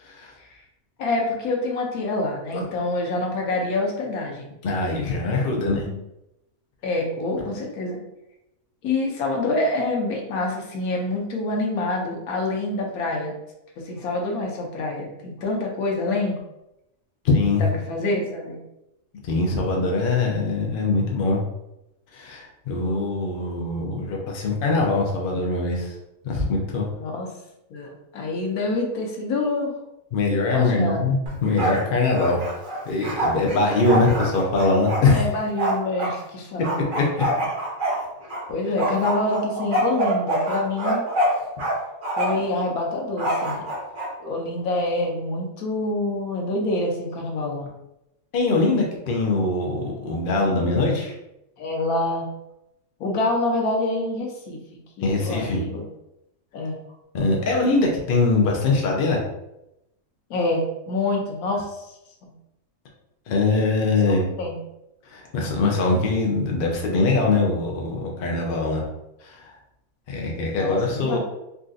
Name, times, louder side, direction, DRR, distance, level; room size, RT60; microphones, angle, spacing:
voice 1, 0.0-0.3 2.5-2.6 4.6-5.9 17.2-17.6 19.3-21.4 22.1-25.9 26.2-26.9 30.1-32.5 32.9-35.2 36.9-37.2 48.3-51.1 55.0-55.6 57.1-59.2 63.3-64.3 65.1-68.9 69.2-69.5 70.1-71.2, left 3 dB, 65° left, -1 dB, 0.5 m, -22 dB
voice 2, 1.0-4.5 5.5-6.0 6.8-8.0 8.8-13.3 13.8-16.4 17.6-18.6 27.0-27.3 27.7-29.7 30.5-31.0 35.1-36.8 38.5-41.0 42.2-43.6 44.2-47.7 51.6-52.3 53.0-54.6 55.0-55.8 56.5-56.8 60.3-61.8 62.2-62.3 64.0-64.6 70.5-71.2, left 2 dB, 85° left, 0 dB, 1.2 m, -26 dB
Bark, 31.3-31.8 32.1-36.1 36.6-38.4 38.8-41.7 42.0-42.5 43.2-44.1, right 1 dB, 40° right, 0.9 m, -26 dB
3.7 x 2.5 x 2.4 m, 0.88 s
omnidirectional pair, 1.5 m